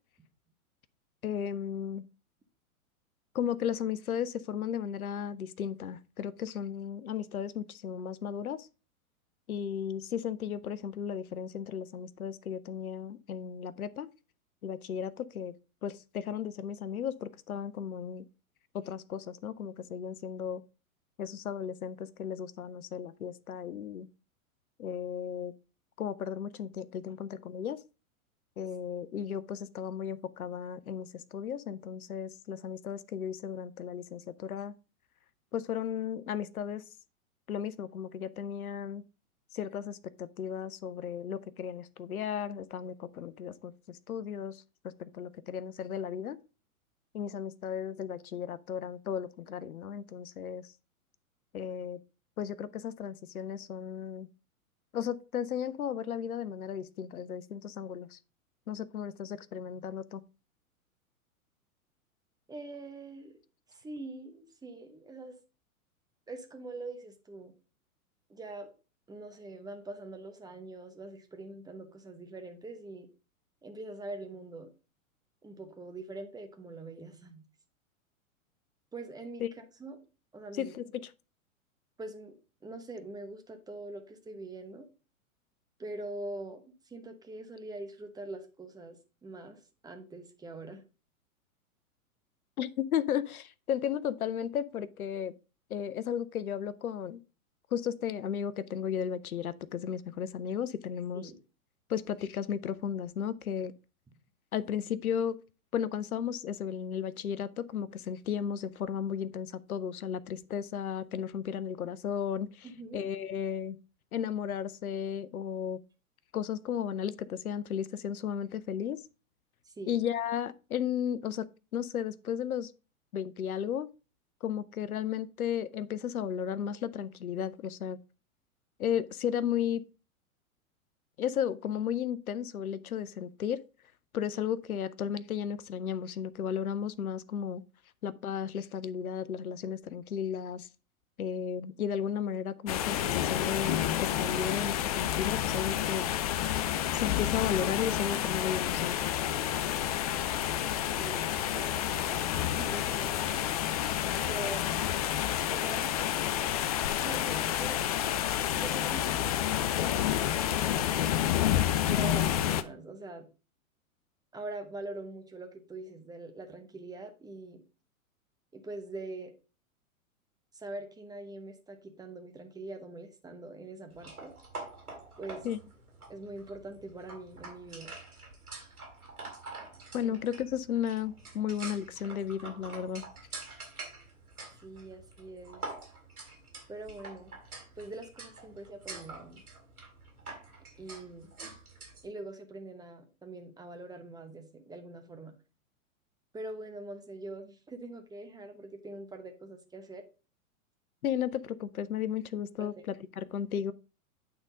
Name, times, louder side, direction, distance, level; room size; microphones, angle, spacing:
voice 1, 1.2-2.0 3.3-8.7 9.5-14.1 14.6-15.5 15.8-18.2 18.7-20.6 21.2-24.1 24.8-25.5 26.0-27.8 28.6-34.7 35.5-36.8 37.5-39.0 39.5-44.6 45.0-46.4 47.1-50.7 51.5-52.0 52.4-54.3 54.9-58.2 58.7-60.2 79.4-79.5 80.5-81.1 92.6-95.3 95.7-97.2 97.7-101.3 101.9-103.7 104.5-105.4 105.7-113.8 114.1-115.8 116.3-119.0 119.9-121.5 121.7-122.7 123.1-123.9 124.4-128.0 128.8-129.8 131.2-133.6 134.1-137.6 138.0-140.7 141.2-146.0 146.9-149.2 175.4-175.6 179.9-183.0 201.0-203.7, left 8 dB, 75° left, 0.7 m, -34 dB
voice 2, 62.5-63.3 63.7-65.4 66.3-67.5 68.3-68.7 69.1-73.1 73.6-74.7 75.4-77.4 78.9-80.0 80.3-80.8 82.0-82.3 82.6-84.9 85.8-90.8 101.1-101.4 112.6-113.0 119.6-120.0 150.8-153.5 154.2-154.7 155.5-156.0 157.0-157.9 158.5-161.0 161.9-163.3 164.3-167.6 168.5-169.3 170.5-174.3 175.2-175.5 176.1-177.9 180.0-180.1 184.6-185.6 186.7-187.3 187.8-189.4 190.8-191.3 192.0-195.3 196.3-200.0 202.6-202.7, right 2 dB, 10° right, 1.0 m, -43 dB
sound 1, 142.7-162.6, left 11 dB, 30° left, 0.4 m, -29 dB
sound 2, 174.0-192.1, right 3 dB, 90° right, 2.9 m, -46 dB
8.9 x 3.8 x 5.1 m
figure-of-eight pair, 110°, 43 cm